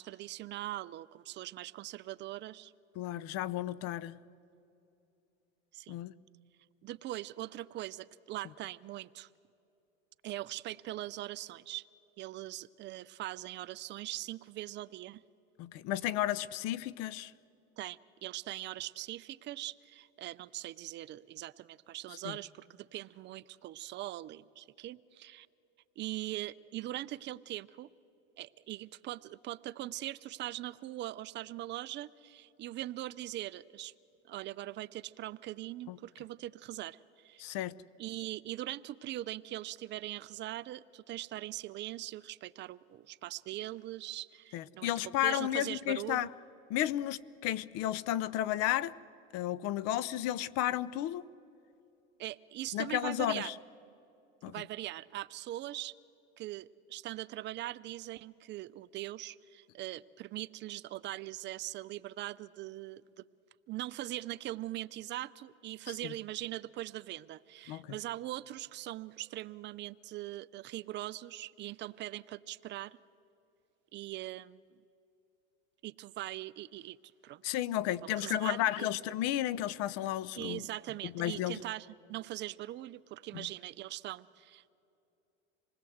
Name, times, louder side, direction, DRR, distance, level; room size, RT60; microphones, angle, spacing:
voice 1, 0.0-2.7 5.7-6.0 6.8-9.3 10.2-11.9 12.2-15.2 17.8-25.5 26.0-27.9 28.4-33.9 34.2-37.4 38.0-46.3 52.2-53.5 54.5-56.0 56.4-63.3 63.7-73.0 73.9-74.6 75.8-77.0 77.2-77.5 77.9-78.9 80.4-84.7, right 15 dB, 40° right, 17 dB, 0.5 m, -41 dB
voice 2, 3.0-4.2 5.9-6.1 15.6-17.3 22.2-22.3 35.9-36.0 37.4-37.8 44.5-46.3 46.7-49.0 49.3-51.3 52.7-53.5 54.4-54.5 66.0-66.1 67.7-67.9 77.4-80.6 81.0-81.6 83.3-83.5, left 13 dB, 60° left, 20 dB, 0.7 m, -33 dB
26.5 x 19.5 x 7.9 m, 2.8 s
supercardioid pair, 125°, 29 cm